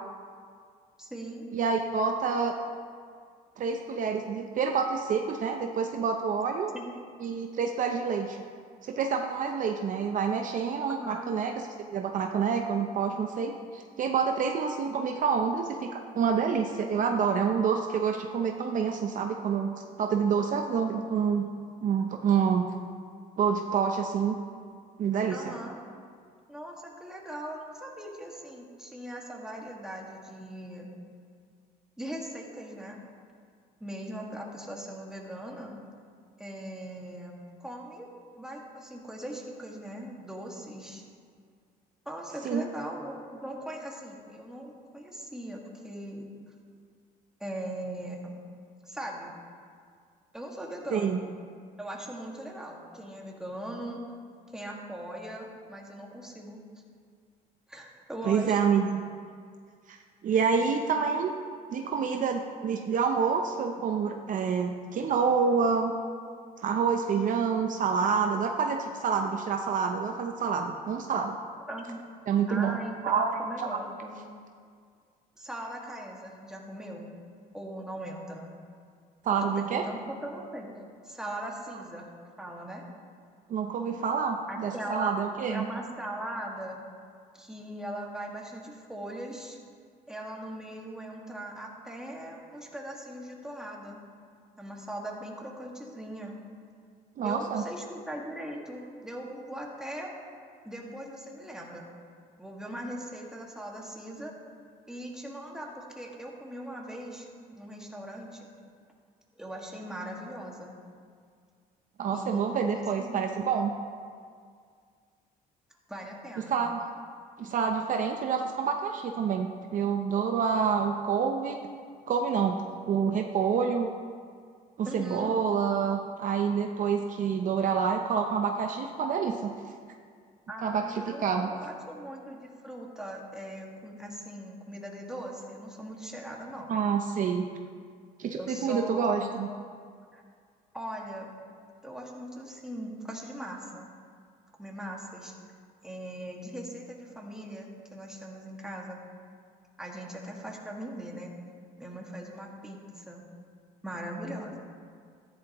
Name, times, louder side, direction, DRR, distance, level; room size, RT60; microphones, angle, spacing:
voice 1, 1.0-1.5 6.7-7.0 10.9-11.3 25.3-25.8 26.5-30.9 32.0-33.0 33.8-35.8 36.4-38.1 38.3-41.0 42.1-46.3 47.4-48.4 48.8-49.3 50.3-51.2 51.8-54.0 54.5-56.6 57.7-58.7 71.7-72.0 72.5-74.2 75.4-77.1 77.5-78.5 79.4-80.7 81.0-82.1 82.4-82.8 84.5-85.1 85.5-86.8 87.4-89.6 90.1-94.0 94.6-96.4 97.2-100.1 100.6-101.8 102.4-104.3 104.9-108.5 109.4-110.7 112.1-113.3 115.9-116.6 117.4-117.5 124.9-125.3 130.5-136.8 138.4-139.3 140.1-140.2 140.7-141.3 141.8-143.9 144.6-145.3 145.8-149.0 149.8-151.3 151.8-153.3 153.8-154.6, right 1 dB, 5° right, -2 dB, 1.8 m, -40 dB
voice 2, 1.5-2.5 3.6-6.7 7.2-8.4 8.8-11.5 11.9-19.7 20.0-21.5 21.8-22.7 23.4-24.4 25.0-25.5 42.4-42.6 50.9-51.2 58.2-59.0 59.9-60.0 60.2-61.3 61.7-65.9 66.6-71.4 72.3-72.8 73.0-73.3 73.6-73.8 79.2-79.8 83.5-85.7 97.2-97.6 112.0-113.7 116.4-116.8 117.4-121.6 122.1-123.9 124.8-129.5 130.6-131.5 136.7-137.5 138.2-139.5, right 6 dB, 50° right, 4 dB, 0.6 m, -27 dB
13.5 x 10.5 x 3.0 m, 2.1 s
cardioid pair, 110°, 17 cm